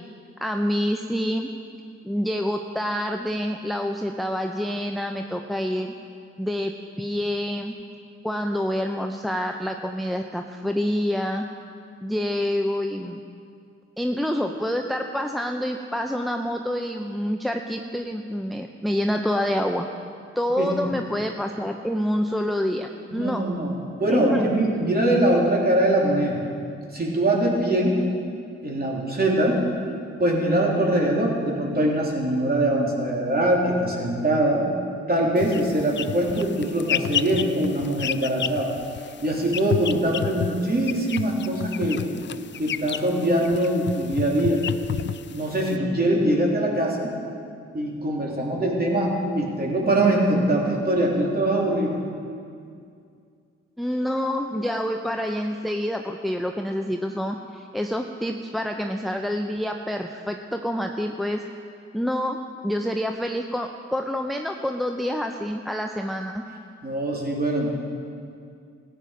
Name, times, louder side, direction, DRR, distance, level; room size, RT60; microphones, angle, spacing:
voice 1, 0.4-1.5 2.0-5.9 6.4-6.7 7.0-7.8 8.2-11.4 12.0-13.2 14.0-19.9 20.4-23.5 24.1-24.5 53.8-61.4 61.9-62.4 62.6-66.4, equal, ahead, 3 dB, 0.7 m, -27 dB
voice 2, 23.1-26.4 26.9-28.0 28.6-29.6 30.2-34.6 35.1-38.7 39.2-42.0 42.6-44.6 45.3-47.1 47.7-51.9 66.8-67.7, right 1 dB, 30° right, -2 dB, 3.3 m, -22 dB
sound 1, 35.4-45.8, left 9 dB, 40° left, 0.4 m, -32 dB
15.0 x 9.4 x 5.1 m, 2.3 s
supercardioid pair, 55°, 29 cm